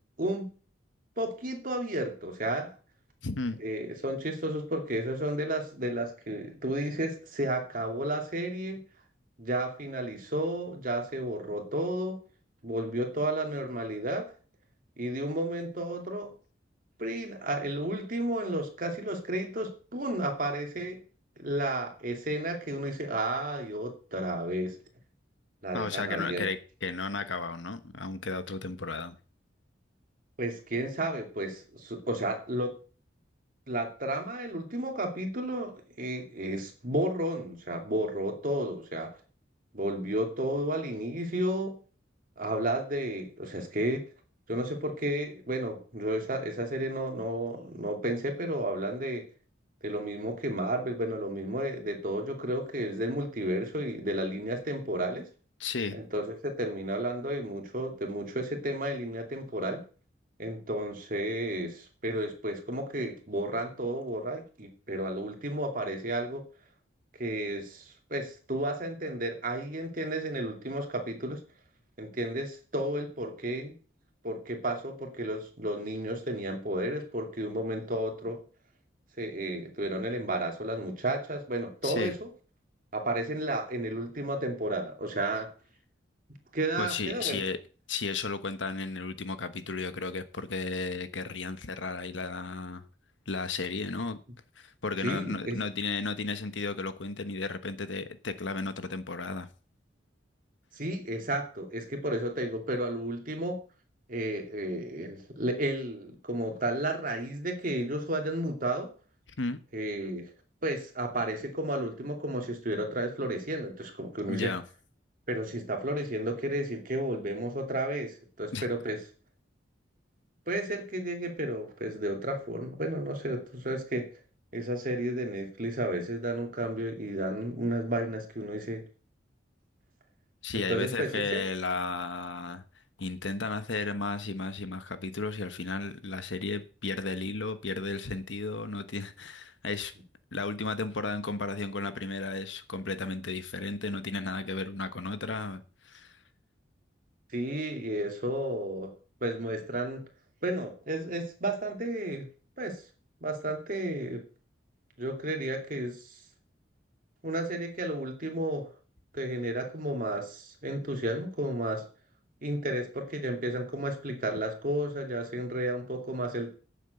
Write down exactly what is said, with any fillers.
un poquito abierto, o sea, Mm. eh, son chistosos porque esos son de las, de las que tú dices, se acabó la serie, ya finalizó, ya se borró todo, volvió toda la normalidad y de un momento a otro, ¡prin! A- el último, en los casi los créditos, ¡pum! Aparece la escena que uno dice, ¡ay, otra vez! La Ah, o sea, dejan que no, abierta. que, que no han acabado, ¿no? Aún queda otra temporada. Pues quién sabe, pues, su- o sea, lo, la trama del último capítulo eh, es borrón, o sea, borró todo, o sea, volvió todo al inicio, hablas de, o sea, es que yo no sé por qué, bueno, yo esa, esa serie no, no, no pensé, pero hablan de, de lo mismo que Marvel, bueno, lo mismo de, de todo, yo creo que es del multiverso y de las líneas temporales, Sí, entonces se termina hablando de mucho, de mucho ese tema de línea temporal. Entonces, pero después como que borran todo, borran, y, pero al último aparece algo que es, pues tú vas a entender, ahí entiendes en los últimos capítulos, entiendes todo el por qué, por qué pasó, porque los, los niños tenían poderes, porque de un momento a otro se, eh, tuvieron el embarazo las muchachas, bueno, todo sí. eso aparece en la, en el última temporada, o sea, Pues queda, sí, queda si, bueno. e- si eso lo cuentan en el último capítulo, yo creo que es porque querrían cerrar ahí la, la serie, ¿no? Porque no, no, Sí, no es, tiene, no tiene sentido que lo cuenten y de repente te, te claven otra temporada. sí, exacto. Es que por eso te digo, pero al último, eh, eh, el, el- como tal, la raíz de que ellos hayan mutado, Mm. eh, pues aparece como al último, como si estuviera otra vez floreciendo. Entonces, como que uno dice, Ya. pero si está floreciendo, quiere decir que volvemos otra vez. Entonces, pero pues puede ser que llegue, pero pues de otra forma. Bueno, no sé, tú sabes que esas series de Netflix a veces dan un cambio y dan unas vainas que uno dice. Sí, hay Entonces, veces pues que ese. la intentan hacer más y más y más capítulos y al final la serie pierde el hilo, pierde el sentido, no tiene... Es la última temporada en comparación con la primera es completamente diferente, no tiene nada que ver una con otra. Sí, y eso pues muestran, bueno, es, es bastante, pues, bastante, yo creería que es una serie que a lo último te genera como más entusiasmo, como más interés porque ya empiezan como a explicar las cosas, ya se enreda un poco más el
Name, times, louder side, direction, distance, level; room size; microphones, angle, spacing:
voice 1, 1.2-2.7 3.6-8.8 9.4-12.2 12.6-14.3 15.0-16.3 17.0-21.0 21.4-24.8 25.6-26.5 30.4-32.8 33.7-39.1 39.7-41.7 42.4-44.0 44.5-49.3 49.8-55.3 55.9-59.8 60.4-66.5 67.2-71.4 72.0-73.7 74.2-78.4 79.2-82.3 82.9-85.5 86.5-87.4 95.0-95.6 100.7-103.6 104.1-108.9 109.7-110.3 110.6-114.5 115.3-119.0 120.5-124.1 124.5-128.8 130.5-131.4 147.3-148.9 149.2-150.0 150.4-152.3 152.6-152.8 153.2-154.2 155.0-156.2 157.2-158.7 159.1-161.9 162.4-166.5, right 1 dB, 50° right, 2.6 m, -32 dB
voice 2, 3.2-3.6 25.7-29.1 55.6-56.0 81.8-82.1 86.8-87.6 87.9-92.8 93.3-94.2 94.6-99.5 109.4-109.6 114.3-114.6 118.5-118.7 130.4-132.6 133.0-139.9 140.3-146.1, left 3 dB, 85° left, 1.2 m, -34 dB
9.4 x 7.5 x 7.8 m
head